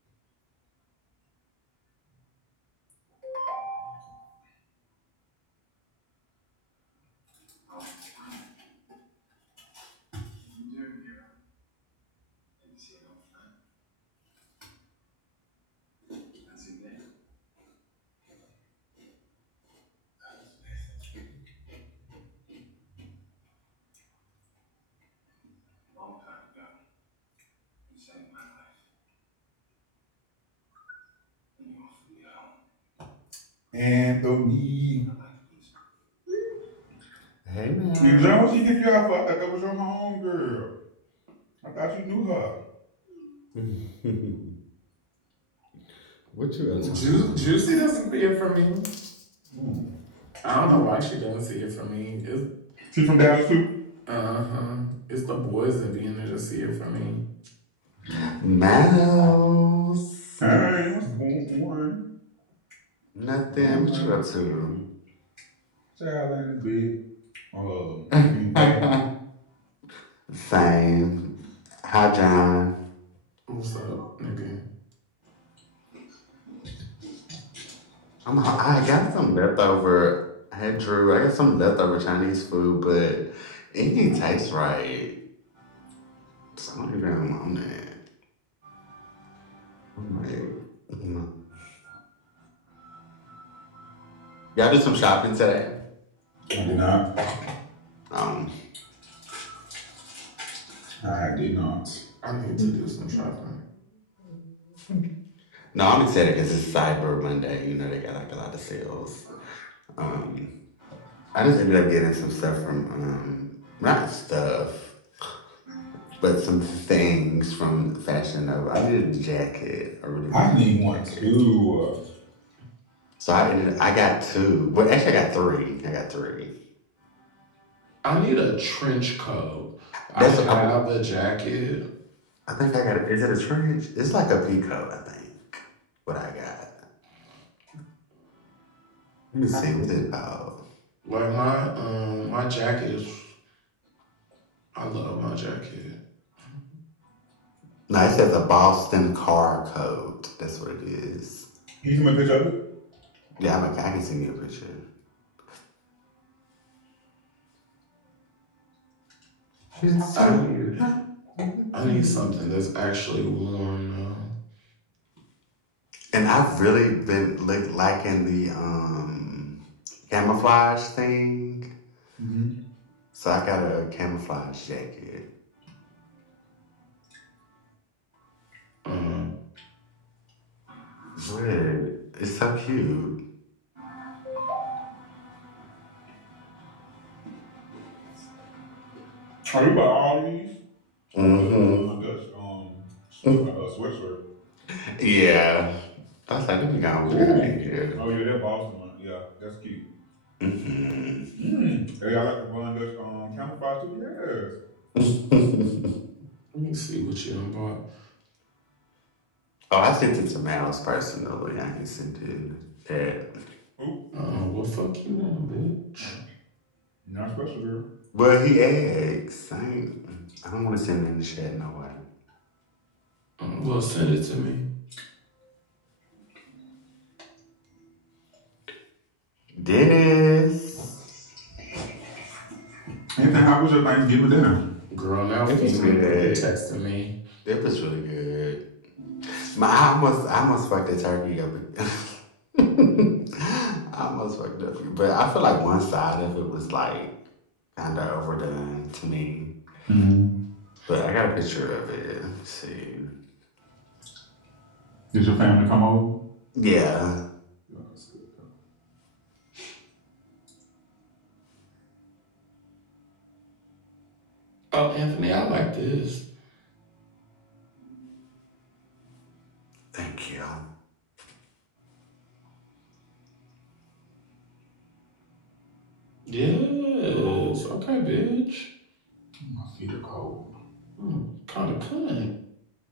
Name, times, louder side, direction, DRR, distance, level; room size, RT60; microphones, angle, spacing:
voice 1, 3.2-4.2 7.7-8.4 9.7-9.9 10.1-10.2 10.5-11.1 12.8-12.9 16.1-16.2 16.6-16.9 20.2-20.3 20.7-20.8 26.0-26.7 28.1-28.5 31.6-31.7 32.2-32.5 33.7-35.3 36.3-36.5 37.9-40.7 41.6-42.5 43.1-43.3 49.5-49.9 50.7-50.8 52.9-53.6 58.0-58.3 59.2-59.3 60.4-62.0 63.3-64.1 66.0-66.9 67.5-68.8 73.6-73.8 75.9-76.0 76.5-76.7 77.0-77.8 78.8-78.9 84.1-84.2 85.6-86.7 88.6-90.3 91.5-92.0 92.7-94.6 96.4-97.5 99.0-102.0 109.2-109.5 110.0-110.1 110.8-111.4 113.6-113.8 115.7-116.2 118.7-118.9 120.3-122.1 139.5-139.6 151.8-152.5 159.7-159.8 172.2-172.5 180.7-181.4 183.8-190.5 191.2-192.8 193.1-194.1 197.0-197.5 198.0-199.8 201.4-204.5 213.8-213.9 216.0-216.2 217.1-217.8 226.5-226.7 230.9-234.6 239.0-239.7 246.5-246.9 247.8-247.9 249.9-250.3 255.1-256.1 257.7-257.8 259.5-259.7 267.8-268.1 277.1-277.5 279.4-280.6, right 1 dB, 35° right, -6 dB, 0.6 m, -25 dB
voice 2, 37.5-38.4 43.5-44.3 45.9-46.0 46.4-47.4 58.1-60.3 63.1-64.9 68.1-69.0 69.9-70.0 70.3-71.3 71.8-72.8 78.2-80.1 80.5-85.1 86.6-87.8 90.0-90.5 90.9-91.3 94.6-95.8 98.1-98.6 102.6-102.7 103.1-103.3 104.2-104.5 104.9-105.1 105.5-109.7 110.0-110.5 111.3-113.5 113.8-114.9 115.2-115.6 116.2-120.6 121.2-121.3 123.2-126.5 129.9-130.7 132.5-135.3 136.1-136.7 139.3-140.4 147.9-150.1 150.4-151.4 153.4-154.8 155.5-155.6 159.8-160.4 160.8-161.0 161.4-162.2 162.6-162.7 166.1-169.6 170.1-171.6 173.1-175.1 181.2-183.1 191.1-192.1 193.2-193.4 194.7-195.9 196.3-198.0 200.4-201.3 204.9-206.0 209.7-212.6 212.9-213.5 218.1-222.0 229.5-230.9 235.5-236.4 237.5-238.5 239.2-242.2 242.5-247.1 247.8-249.9 250.9-253.1 256.5-257.2 269.9-270.6, left 2 dB, 55° left, 3 dB, 0.6 m, -23 dB
voice 3, 46.8-48.9 50.4-52.5 54.1-57.2 61.0-61.2 73.5-74.7 102.2-103.6 128.0-131.9 137.2-137.4 141.0-143.3 144.7-146.0 146.4-146.6 160.2-160.9 161.7-164.3 178.8-179.3 206.5-208.1 214.1-216.1 223.4-224.7 233.3-233.4 234.9-237.4 250.8-250.9 258.1-258.2 264.7-266.2 276.3-278.7 281.0-281.2 281.5-282.3, right 1 dB, 75° right, -1 dB, 0.9 m, -26 dB
2.3 x 2.0 x 3.2 m, 0.69 s
omnidirectional pair, 1.0 m